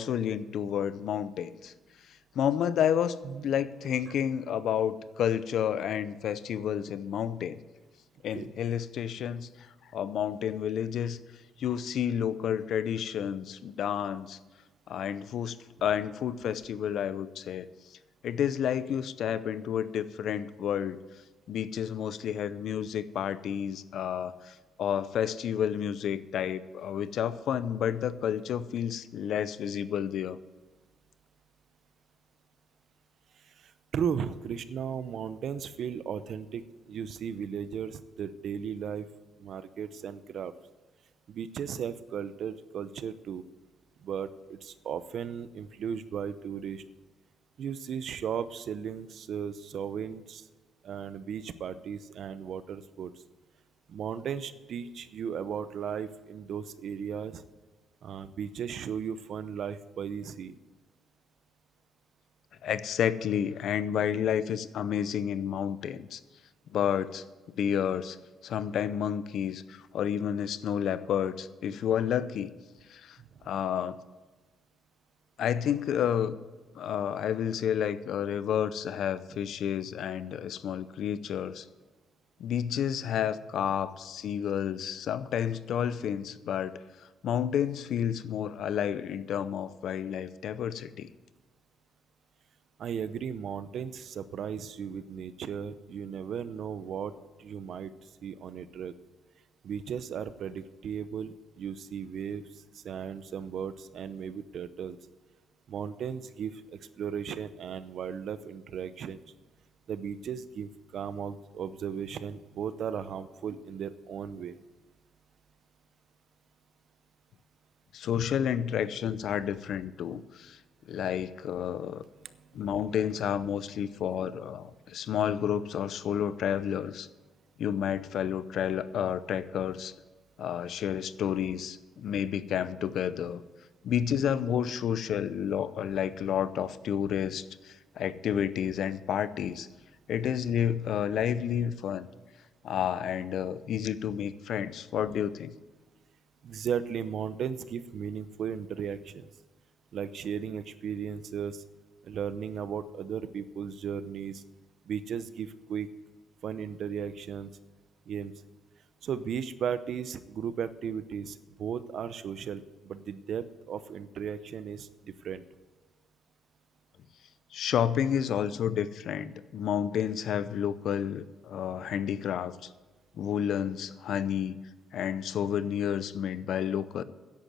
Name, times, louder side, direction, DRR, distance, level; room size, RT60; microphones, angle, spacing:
voice 1, 0.0-1.7 2.3-3.2 3.4-7.6 8.2-11.2 11.6-14.4 14.9-18.0 18.2-21.0 21.5-30.4 62.6-66.2 66.7-68.2 68.4-72.5 72.9-73.2 73.4-74.0 75.4-76.4 76.7-81.7 82.4-91.1 117.9-120.6 120.9-122.0 122.5-127.1 127.6-129.9 130.4-133.4 133.8-139.7 140.1-142.1 142.6-145.5 167.5-172.7 173.2-174.6 174.9-177.0, left 9 dB, 70° left, 15 dB, 0.6 m, -30 dB
voice 2, 33.4-39.1 39.4-40.5 41.3-43.4 44.0-46.8 47.6-50.5 50.8-53.1 53.9-57.4 58.0-60.6 92.8-97.1 97.4-97.9 98.2-98.9 99.6-105.0 105.7-109.2 109.9-114.6 122.3-122.5 146.4-149.3 149.9-151.6 152.0-154.4 154.9-155.9 156.4-157.5 158.1-158.3 159.0-165.4, right 7 dB, 65° right, 14 dB, 0.7 m, -36 dB
10.5 x 8.1 x 9.0 m, 1.3 s
cardioid pair, 90°, 0 cm